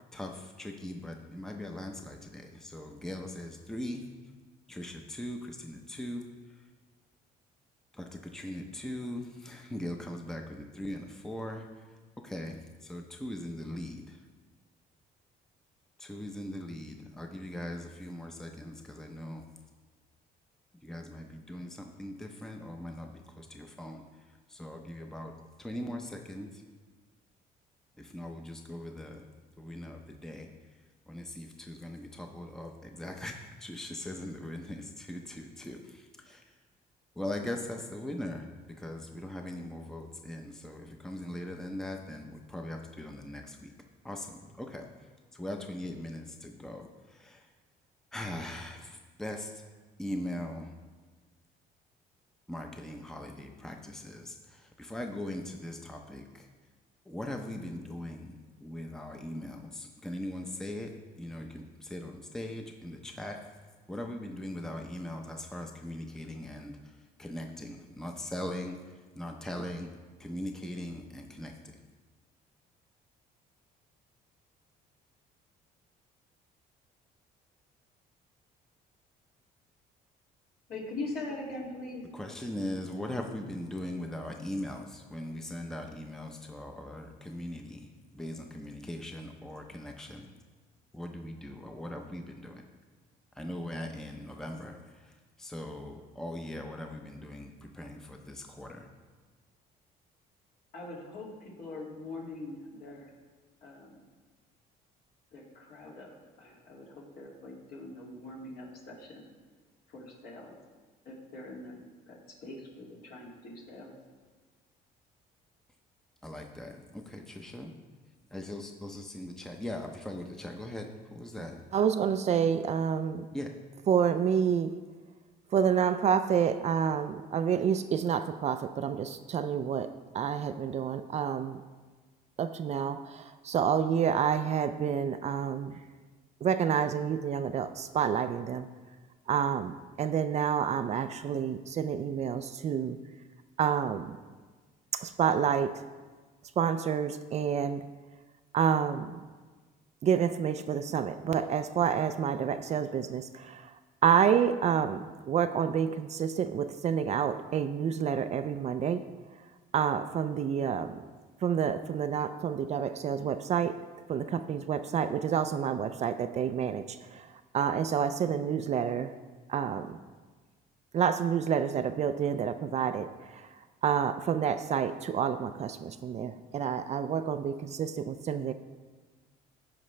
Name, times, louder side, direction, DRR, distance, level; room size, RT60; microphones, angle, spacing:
voice 1, 0.1-4.1 4.7-6.7 7.9-14.3 16.0-19.5 20.8-25.3 25.6-26.6 28.0-29.3 29.6-36.6 37.1-43.7 44.0-44.9 45.3-47.5 48.1-49.6 50.0-50.7 52.5-56.5 57.0-63.4 63.9-71.8 82.1-90.3 90.9-92.6 93.3-98.9 116.2-117.7 118.3-121.6 123.3-123.5, left 1 dB, 5° left, 3 dB, 0.7 m, -40 dB
voice 2, 80.7-82.0 100.7-103.1 103.6-104.0 105.3-109.2 109.9-110.6 111.1-111.8 112.1-113.9, left 2 dB, 65° left, -3 dB, 2.4 m, -42 dB
voice 3, 121.7-123.3 123.9-124.8 125.5-131.6 132.4-135.8 136.4-138.7 139.3-143.0 143.6-144.2 144.9-145.8 146.6-147.9 148.5-149.2 150.0-153.7 154.0-159.0 159.7-161.0 161.4-163.8 164.1-167.3 167.5-169.1 169.5-170.0 170.9-173.5 173.8-178.5, right 8 dB, 40° right, 11 dB, 0.4 m, -28 dB
14.0 x 5.0 x 3.2 m, 1.4 s
cardioid pair, 110°, 17 cm